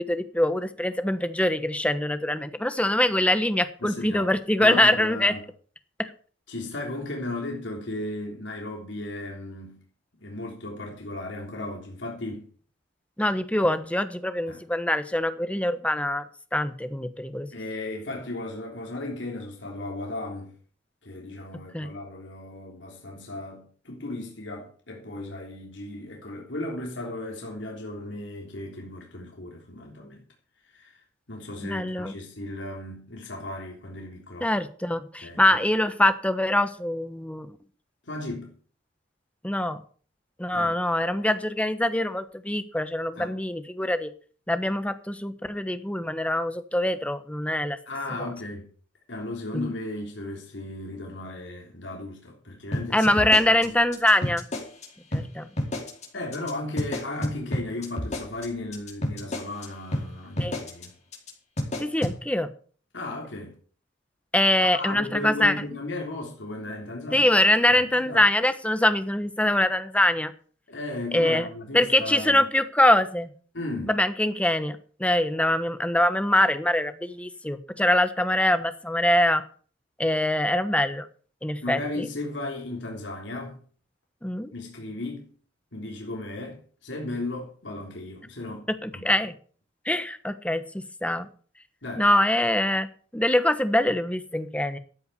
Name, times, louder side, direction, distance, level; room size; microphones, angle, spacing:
voice 1, 0.0-5.3 6.0-6.1 13.2-16.2 16.5-17.5 21.7-21.9 31.6-32.1 34.4-37.6 39.4-39.8 40.4-44.1 44.5-47.8 48.2-48.3 49.5-49.7 52.9-54.4 55.1-55.5 60.4-60.6 61.8-62.5 64.3-65.5 67.1-70.3 71.1-71.5 71.7-73.3 73.9-79.4 80.0-81.1 81.4-82.1 84.2-84.5 88.8-89.3 89.8-91.3 92.0-92.9 93.1-94.8, left 1 dB, 5° left, 1.1 m, -24 dB
voice 2, 3.8-4.3 4.6-5.4 6.5-9.8 10.2-12.4 14.5-14.6 17.5-20.6 21.0-30.2 30.7-31.0 31.3-34.5 35.2-35.6 38.0-38.5 40.5-40.8 43.1-43.4 47.9-48.7 49.1-53.7 56.1-60.9 62.9-63.5 64.6-67.3 67.7-68.3 70.7-72.5 73.5-74.0 81.6-83.6 84.5-85.3 85.7-88.7 88.9-89.2 91.8-92.0, left 2 dB, 80° left, 3.3 m, -35 dB
sound 1, 52.7-54.8 55.1-55.2 55.6-56.0 56.3-56.5 56.8-59.6 59.9-60.0 60.4-60.8 61.1-61.3 61.6-62.1, left 1 dB, 40° left, 4.5 m, -30 dB
13.5 x 8.0 x 6.9 m
head